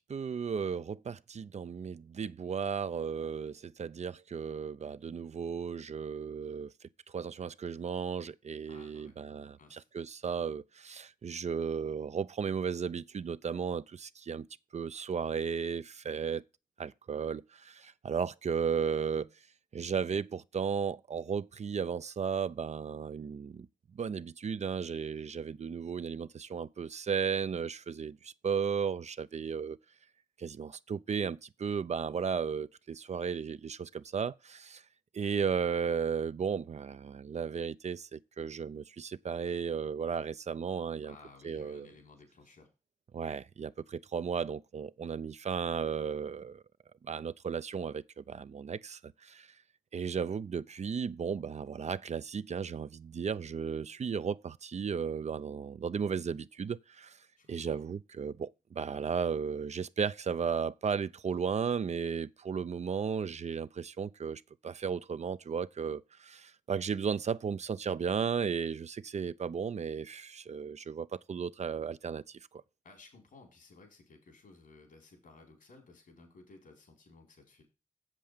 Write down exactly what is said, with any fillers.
Peu, heu, reparti dans mes déboires, heu, c'est-à-dire que, bah, de nouveau, je fais plus trop attention à ce que je mange Ah et ouais. ben, Mmh. pire que ça, heu, je reprends mes mauvaises habitudes, notamment à tout ce qui est un petit peu soirée, fête, alcool. Alors que j'avais pourtant repris avant ça, ben, une bonne habitude, hein. J'ai j'avais de nouveau une alimentation un peu saine, je faisais du sport, j'avais, heu quasiment stoppé un petit peu, ben, voilà, heu, toutes les soirées, les les choses comme ça et heu, bon, ben, la vérité, c'est que je me suis séparé, heu, voilà, récemment, hein, il y a à peu Ah près, oui, ouais, heu, élément déclencheur. ouais, il y a à peu près trois mois, donc on on a mis fin, heu, bah, à notre relation avec, heu, bah, mon ex et j'avoue que depuis, bon, ben, voilà, classique, hein, j'ai envie de dire, je suis reparti, heu, dans dans dans des mauvaises habitudes. Je Et vois. j'avoue que bon, bah, là, heu, j'espère que ça va pas aller trop loin, mais pour le moment, j'ai l'impression que je peux pas faire autrement, tu vois? Que, bah, que j'ai besoin de ça pour me sentir bien et je sais que c'est pas bon, mais je je vois pas trop d'autres, heu, alternatives, quoi. Ah, je comprends, puis c'est vrai que c'est quelque chose, heu, d'assez paradoxal parce que d'un côté, tu as le sentiment que ça te fait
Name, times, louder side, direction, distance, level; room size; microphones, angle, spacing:
voice 1, 0.1-6.7 7.1-14.5 14.7-16.4 16.8-19.3 19.7-23.7 23.9-29.8 30.4-34.8 35.1-41.1 41.4-41.9 43.1-46.6 47.0-49.5 49.9-57.2 57.5-72.6, right 6 dB, 50° right, 0.5 m, -35 dB
voice 2, 8.7-9.1 9.6-9.9 41.0-42.7 57.4-57.8 72.8-77.6, left 3 dB, 80° left, 4.8 m, -56 dB
7.7 x 7.5 x 5.1 m
supercardioid pair, 40°, 14 cm